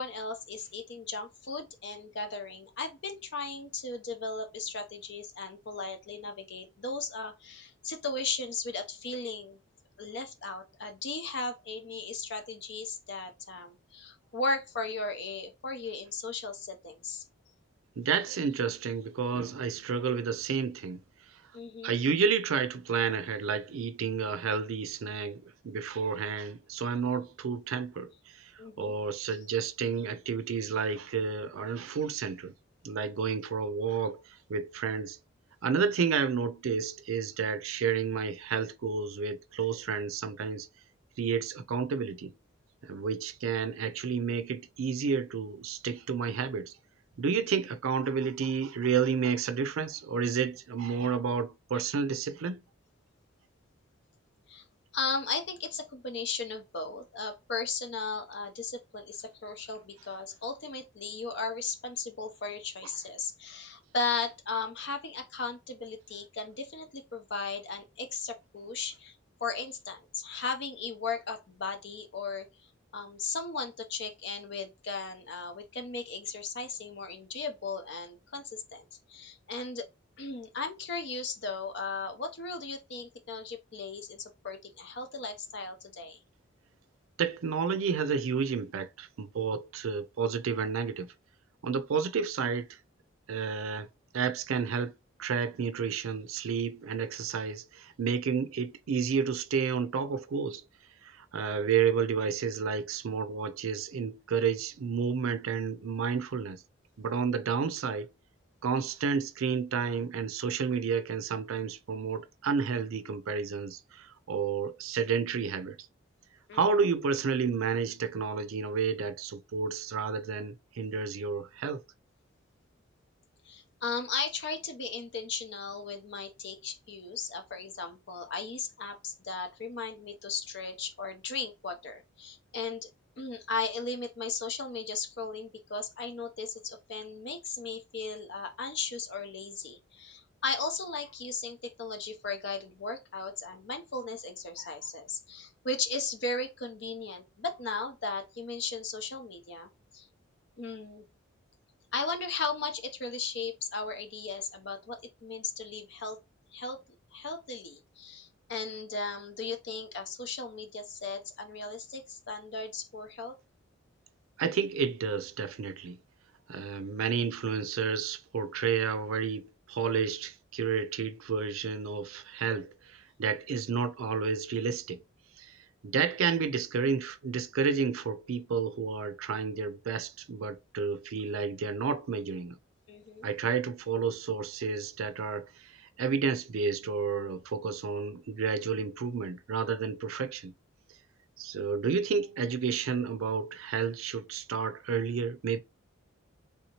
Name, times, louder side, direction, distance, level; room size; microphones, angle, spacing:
voice 1, 0.0-9.6 10.0-17.2 21.5-22.0 28.6-28.9 47.3-47.5 51.7-51.8 54.5-54.6 54.9-69.1 69.4-72.5 72.9-78.8 79.1-79.9 80.2-86.2 116.5-116.8 123.5-132.9 133.2-150.1 150.6-151.0 151.9-156.2 156.5-156.8 157.1-163.3 182.9-183.3, left 4 dB, 55° left, 0.6 m, -36 dB
voice 2, 18.0-21.0 21.8-28.5 28.8-32.5 32.8-34.2 34.5-35.2 35.6-40.7 41.2-42.3 42.8-46.7 47.2-52.6 87.2-91.1 91.6-92.7 93.3-93.9 94.1-94.9 95.2-100.6 101.0-106.6 107.0-108.1 108.6-115.8 116.5-121.8 164.4-166.0 166.5-175.0 175.4-175.6 175.8-182.6 183.2-190.5 191.4-195.6, right 6 dB, 80° right, 0.4 m, -31 dB
3.5 x 2.8 x 2.8 m
head